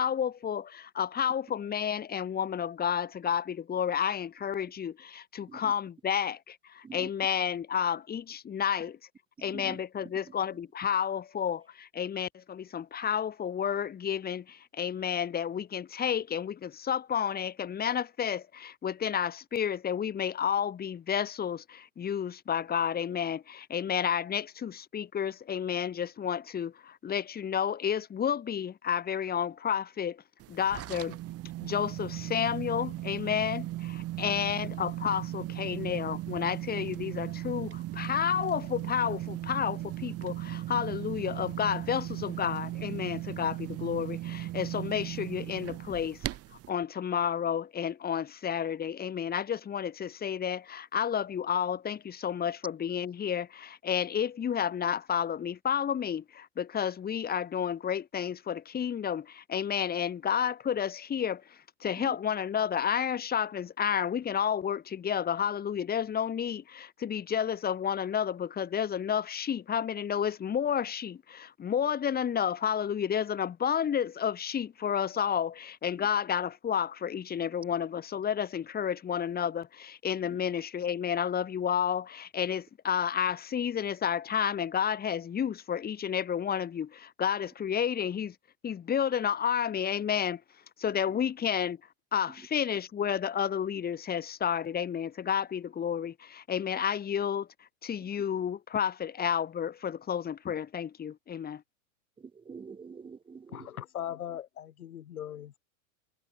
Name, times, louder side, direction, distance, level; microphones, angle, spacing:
voice 1, 0.0-9.0 9.4-30.2 30.5-31.2 31.6-46.2 46.7-88.3 88.6-90.4 90.8-91.8 92.1-97.5 97.8-101.6, left 8 dB, 20° left, 4.7 m, -31 dB
sound 1, 30.4-46.7, right 15 dB, 35° right, 3.4 m, -37 dB
voice 2, 102.2-103.7, right 5 dB, 10° right, 1.2 m, -45 dB
voice 3, 103.5-105.6, left 10 dB, 85° left, 2.0 m, -39 dB
hypercardioid pair, 120°, 42 cm